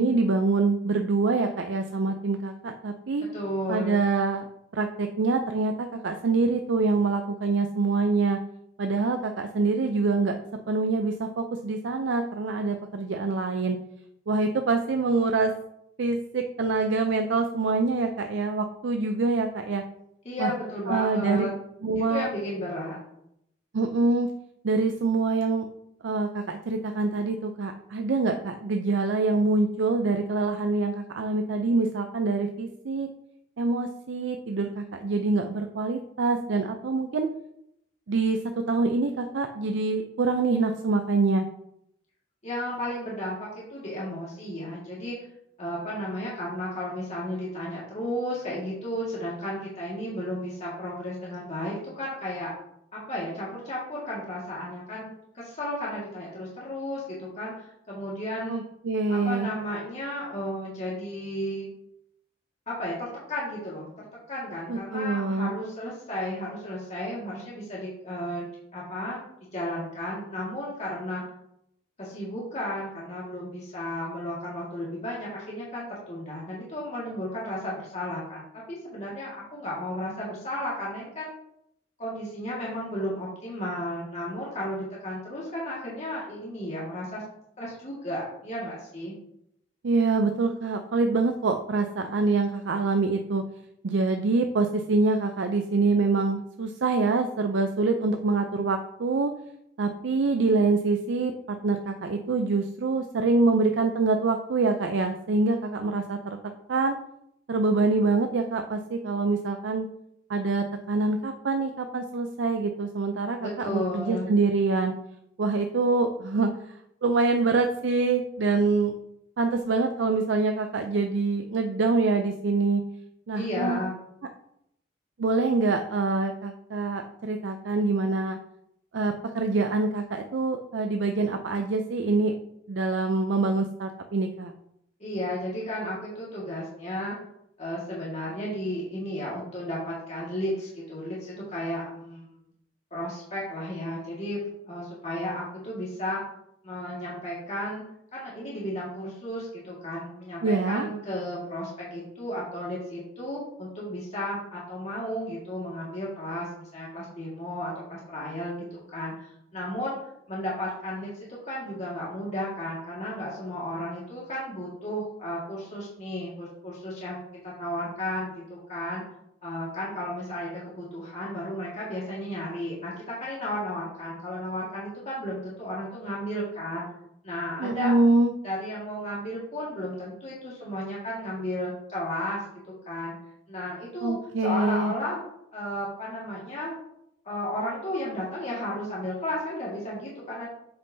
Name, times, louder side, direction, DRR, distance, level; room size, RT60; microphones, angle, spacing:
voice 1, 0.0-3.2 3.7-4.5 4.7-8.4 8.8-10.4 10.7-13.8 14.3-15.5 16.0-19.8 20.4-20.5 20.9-21.5 21.8-22.3 23.7-24.3 24.6-25.7 26.0-33.1 33.6-37.3 38.1-38.4 38.7-41.5 58.5-59.5 64.7-65.5 89.8-93.4 93.8-99.3 99.8-106.4 106.7-107.0 107.5-109.9 110.3-114.9 115.4-116.5 117.0-118.9 119.4-122.8 123.3-123.8 125.2-128.4 128.9-132.3 132.7-134.5 150.4-150.9 177.6-178.3 184.0-184.9, right 3 dB, 85° right, 6 dB, 0.5 m, -25 dB
voice 2, 3.3-4.0 20.3-21.5 22.1-23.0 42.4-45.1 45.6-52.5 52.9-55.1 55.3-58.6 59.1-61.7 62.7-69.2 69.5-71.2 72.0-81.3 82.0-87.2 87.6-89.2 113.4-114.3 123.3-123.9 135.0-137.1 137.6-142.3 142.9-144.4 144.6-146.2 146.6-147.8 148.1-160.0 160.3-169.0 169.4-172.9 173.2-176.9 177.2-177.9 178.4-182.4 182.9-183.1 183.5-184.2 184.4-185.2 185.5-186.8 187.3-190.5, equal, 40° left, -6 dB, 1.8 m, -33 dB
7.8 x 5.4 x 2.7 m, 0.77 s
head